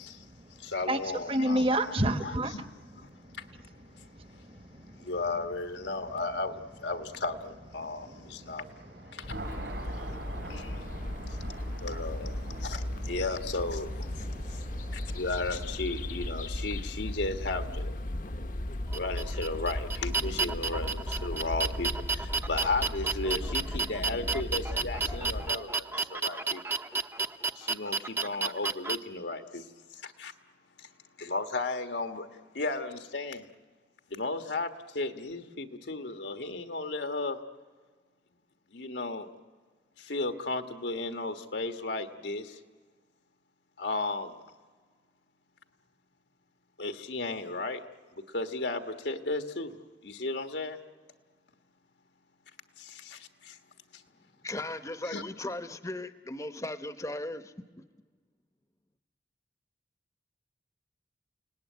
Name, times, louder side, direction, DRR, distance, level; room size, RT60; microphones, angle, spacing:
voice 1, 0.0-3.5 3.9-4.5 4.9-9.4 9.8-10.2 10.5-10.8 11.3-18.0 18.9-26.6 27.5-29.7 29.9-30.3 30.8-30.9 31.2-33.5 34.1-37.4 38.7-39.3 40.0-42.6 43.8-44.4 46.8-47.8 48.2-49.8 50.0-50.8 52.8-53.6 53.9-54.0 55.0-55.2, left 3 dB, 80° left, 6 dB, 1.4 m, -35 dB
voice 2, 1.3-2.5 3.1-3.4 4.1-5.0 8.0-8.5 9.5-11.9 12.5-13.1 14.2-15.2, right 1 dB, 30° right, 9 dB, 1.1 m, -33 dB
Thunder, 8.4-19.8, right 1 dB, 75° right, 5.0 m, -47 dB
sound 1, 9.2-25.5, left 1 dB, 45° left, 0.8 m, -36 dB
sound 2, 18.9-29.0, right 4 dB, 15° right, 0.7 m, -32 dB
voice 3, 54.4-57.9, left 1 dB, 15° left, 11 dB, 0.8 m, -37 dB
29.5 x 18.5 x 9.3 m, 1.5 s
head